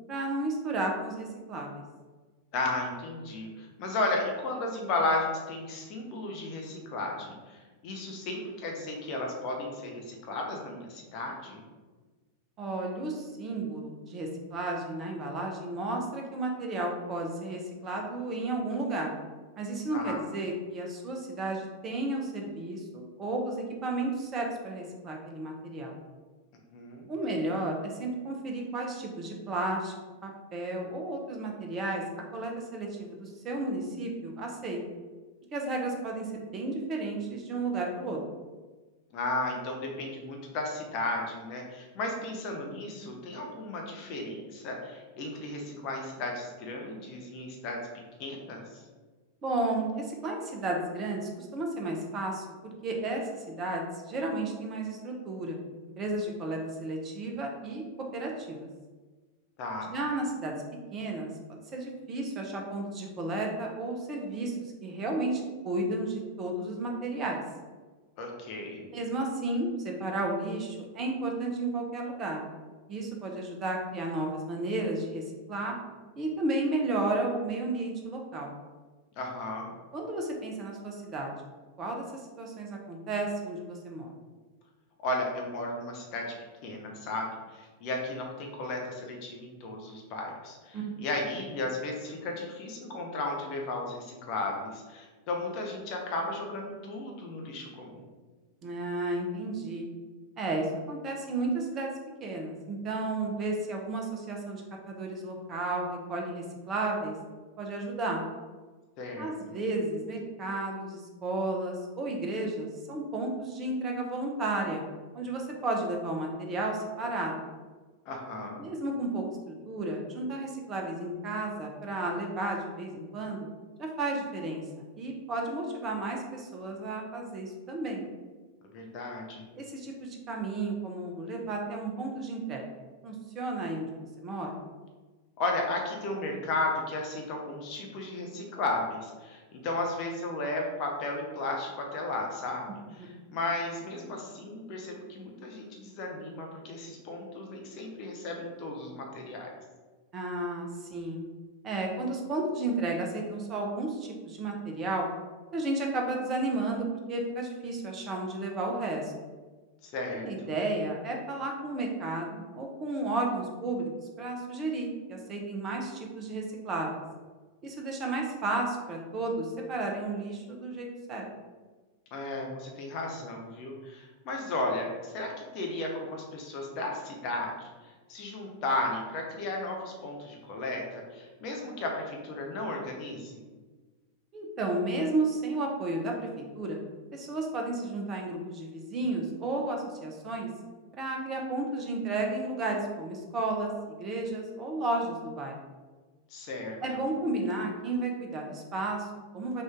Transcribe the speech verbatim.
para não misturar com os recicláveis. Ah, entendi. Mas olha, e quando as embalagens têm símbolos de reciclagem? Isso sempre quer dizer que elas podem ser recicladas na minha cidade? Olha, o símbolo de reciclagem na embalagem mostra que o material pode ser reciclado em algum lugar, mas isso não quer Ah, dizer que a sua cidade tenha o serviço ou os equipamentos certos para reciclar aquele material. uhum. O melhor é sempre conferir quais tipos de plástico, papel ou outros materiais a coleta seletiva do seu município aceita, porque as regras podem ser bem diferentes de um lugar para o outro. Ah, então depende muito da cidade, né? Mas pensando nisso, tem alguma diferença entre reciclar em cidades grandes e em cidades pequenas? Bom, reciclar em cidades grandes costuma ser mais fácil porque essas cidades geralmente têm mais estrutura, empresas de coleta seletiva e cooperativas. Tá. Já nas cidades pequenas, pode ser difícil achar pontos de coleta ou serviços que realmente cuidam de todos os materiais. Ok. Mesmo assim, separar o lixo é importante em qualquer lugar. Isso pode ajudar a criar novas maneiras de reciclar e também melhora o meio ambiente local. Aham. Quando você pensa na sua cidade, qual dessas situações acontece onde você mora? Olha, eu moro numa cidade pequena, sabe? E aqui não tem coleta seletiva em todos os bairros. E Uhum. aí, às vezes, fica difícil encontrar onde levar os recicláveis. Então, muita gente acaba jogando tudo no lixo comum. Ah, entendi. É, isso acontece em muitas cidades pequenas. Então, ver se alguma associação de catadores local recolhe recicláveis pode ajudar. Às Certo. vezes, mercados, escolas ou igrejas são pontos de entrega voluntária, onde você pode levar o material separado. Aham. Mesmo com pouca estrutura, juntar recicláveis em casa para levar de vez em quando já faz diferença e pode motivar mais pessoas a fazer isso também. É verdade. Esse tipo de caminho, como levar até um ponto de entrega, funciona aí onde você mora? Olha, aqui tem um mercado que aceita alguns tipos de recicláveis. Então, às vezes, eu levo papel e plástico até lá, sabe? Mas mesmo assim, percebo que muita gente desanima porque esses pontos nem sempre recebem todos os materiais. Ah, sim. É, quando os pontos de entrega aceitam só alguns tipos de material, a gente acaba desanimando porque fica difícil achar onde levar o resto. A Certo. ideia é falar com o mercado ou com órgãos públicos para sugerir que aceitem mais tipos de recicláveis. Isso deixa mais fácil para todos separarem o lixo do jeito certo. É, você tem razão, viu? Mas olha, será que teria como as pessoas da cidade se juntarem para criar novos pontos de coleta, mesmo que a prefeitura não organize? Então, mesmo sem o apoio da prefeitura, pessoas podem se juntar em grupos de vizinhos ou associações para criar pontos de entrega em lugares como escolas, igrejas ou lojas do bairro. É Certo. bom combinar quem vai cuidar do espaço, como vai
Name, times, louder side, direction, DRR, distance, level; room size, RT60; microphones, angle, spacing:
voice 1, 0.1-1.8 12.6-19.1 19.6-25.9 27.1-29.9 30.2-32.0 32.3-34.8 35.5-38.2 49.4-55.6 56.0-57.8 58.1-58.7 59.9-60.5 60.9-67.4 68.9-72.4 72.9-75.8 76.2-78.5 79.9-81.4 81.8-84.1 90.7-90.8 98.6-99.9 100.4-101.9 102.2-107.1 107.6-108.2 109.2-114.8 115.1-117.4 118.6-123.5 123.8-124.6 125.0-128.0 129.5-132.6 133.0-133.9 134.2-134.6 150.1-151.2 151.6-155.1 155.5-159.1 160.2-163.9 164.2-167.0 167.6-171.2 184.3-186.8 187.1-190.5 191.0-195.6 196.8-199.6, right 2 dB, 30° right, 1 dB, 0.7 m, -33 dB
voice 2, 2.5-11.6 19.9-20.2 26.7-27.1 39.1-47.8 48.2-48.8 59.6-59.9 68.2-68.9 79.2-79.7 85.0-86.3 86.6-98.0 109.0-109.6 118.1-118.6 128.7-129.4 135.4-142.6 142.9-149.5 159.8-160.5 172.1-177.5 178.1-183.4 196.3-196.8, left 2 dB, 40° left, 1 dB, 0.7 m, -34 dB
3.7 x 2.5 x 3.5 m, 1.3 s
figure-of-eight pair, 90°, 0 cm